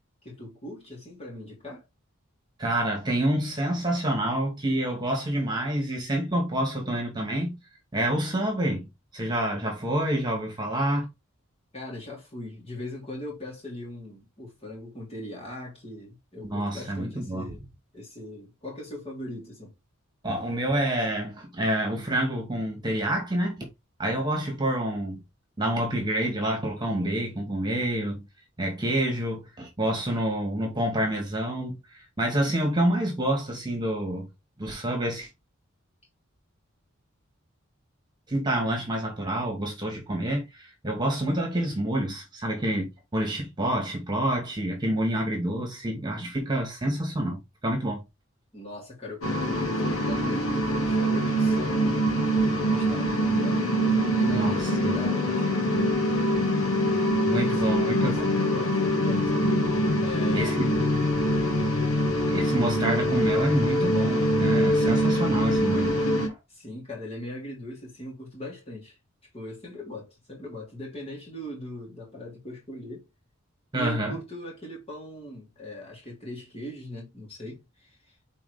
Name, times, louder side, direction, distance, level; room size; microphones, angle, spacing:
voice 1, 0.2-1.8 11.7-17.6 17.9-19.7 48.5-53.7 54.1-56.1 57.4-59.3 60.0-60.6 66.5-69.0 69.3-73.1 73.7-78.0, left 1 dB, 30° left, 3.1 m, -39 dB
voice 2, 2.6-7.6 7.9-11.1 16.4-17.6 20.2-23.7 24.0-25.2 25.6-28.2 28.6-34.3 34.6-35.3 38.3-48.0 54.3-54.9 57.3-58.3 60.3-60.7 62.3-66.0 73.7-74.1, right 1 dB, 20° right, 2.2 m, -28 dB
sound 1, 49.2-66.3, equal, 80° left, 2.1 m, -24 dB
7.1 x 4.5 x 3.4 m
head